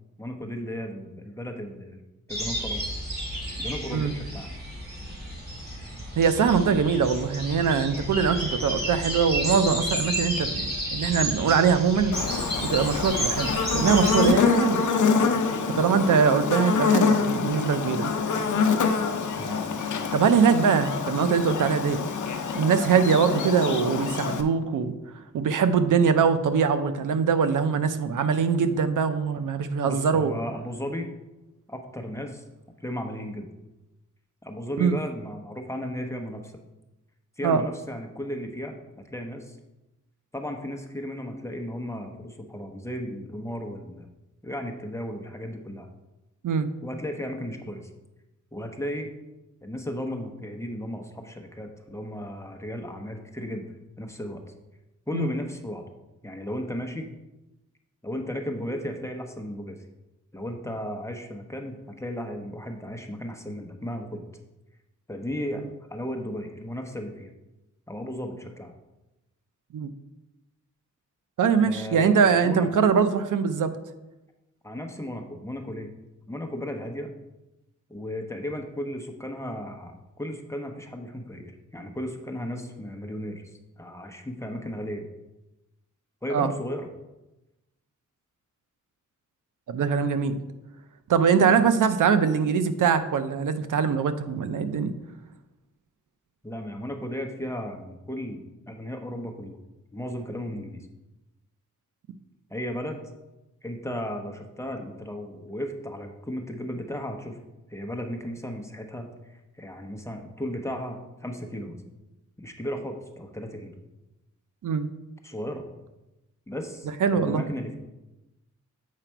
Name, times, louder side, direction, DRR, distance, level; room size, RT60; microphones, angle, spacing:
voice 1, 0.2-2.0 2.3-2.9 3.6-4.5 19.4-19.6 20.1-20.2 29.8-31.1 31.7-32.4 32.8-33.5 34.4-36.5 37.4-38.8 39.1-39.6 40.3-44.1 44.4-45.9 46.8-47.8 48.5-49.1 49.6-53.6 54.0-54.4 55.1-55.8 56.2-57.1 58.0-59.8 60.3-64.2 65.1-65.6 65.9-67.3 67.9-68.7 71.6-72.9 74.6-75.9 76.3-77.1 77.9-83.4 83.8-85.0 86.2-86.9 96.4-99.6 99.9-100.8 102.5-103.1 103.6-107.4 107.7-111.8 112.4-113.7 115.2-115.8 116.5-117.7, equal, 10° left, 3 dB, 0.9 m, -35 dB
sound 1, 2.3-14.3, equal, 30° right, 2.3 m, -31 dB
voice 2, 6.2-10.6 10.9-12.1 12.6-14.9 15.8-18.1 20.1-22.0 22.5-24.9 25.3-30.4 34.8-35.0 37.4-37.6 46.4-46.7 55.1-55.3 69.7-69.9 71.4-73.7 86.3-86.5 89.7-90.4 91.1-94.9 114.6-114.9 117.0-117.4, right 6 dB, 90° right, 11 dB, 0.6 m, -22 dB
Buzz, 12.1-24.4, left 5 dB, 75° left, 0.7 m, -26 dB
7.5 x 4.9 x 4.5 m, 1.0 s
wide cardioid pair, 95°, 30 cm